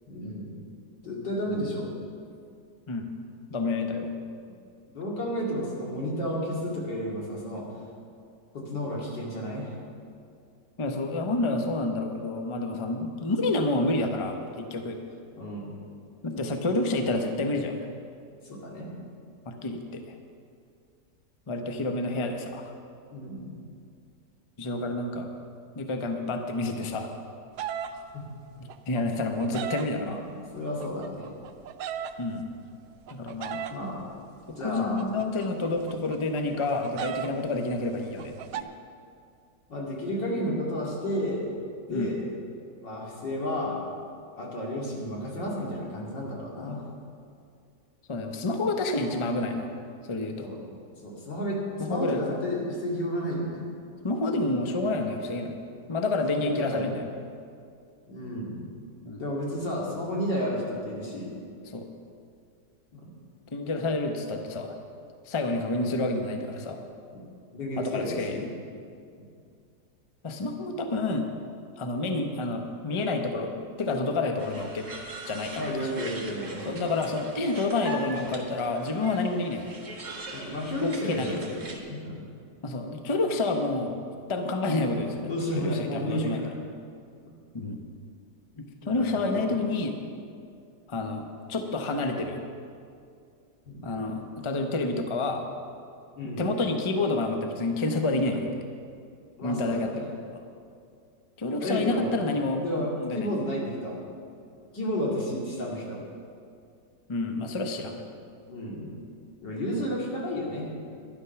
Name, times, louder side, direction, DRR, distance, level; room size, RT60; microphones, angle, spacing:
voice 1, 0.1-0.6 1.0-1.9 4.9-7.7 8.5-9.7 13.0-13.1 15.4-15.7 18.4-19.0 23.1-23.6 27.9-28.2 29.9-31.3 33.7-34.1 34.6-35.1 39.7-41.5 41.9-42.2 42.8-43.8 44.4-46.8 48.6-48.7 50.4-53.6 56.3-56.9 58.1-58.7 59.2-61.3 62.9-63.1 67.1-67.2 67.5-68.5 75.5-76.8 80.3-82.2 85.2-86.5 87.2-87.3 88.8-89.5 93.6-93.9 96.2-96.5 99.4-100.0 101.6-102.1 102.6-104.0 104.7-106.0 108.5-108.9 109.4-110.7, equal, 90° left, -3 dB, 3.1 m, -32 dB
voice 2, 3.5-4.1 10.8-15.0 16.2-17.9 19.5-20.1 21.5-22.7 24.6-25.3 25.7-27.1 28.9-30.2 32.2-32.5 33.1-33.7 34.5-38.7 41.9-42.1 46.6-46.8 48.1-49.7 50.1-50.5 51.8-52.4 54.0-55.6 55.9-57.0 59.0-59.2 61.7-61.8 63.5-64.8 65.3-66.8 67.8-68.4 70.2-71.3 71.8-73.5 73.8-74.9 75.2-75.7 76.6-79.7 80.8-81.5 82.6-83.9 84.3-85.3 85.6-86.4 87.5-87.9 88.6-90.0 90.9-92.4 93.8-95.5 96.4-98.6 99.4-100.4 101.4-102.6 103.0-103.3 107.1-108.0, left 2 dB, 25° left, 5 dB, 0.6 m, -29 dB
sound 1, 27.6-27.9 28.7-29.9 30.8-32.1 33.1-33.7 34.7-37.3 37.6-37.7 37.8-38.6, right 10 dB, 75° right, 1.1 m, -36 dB
sound 2, 74.4-81.8, right 2 dB, 20° right, 1.4 m, -42 dB
11.5 x 11.5 x 5.8 m, 2.4 s
omnidirectional pair, 1.9 m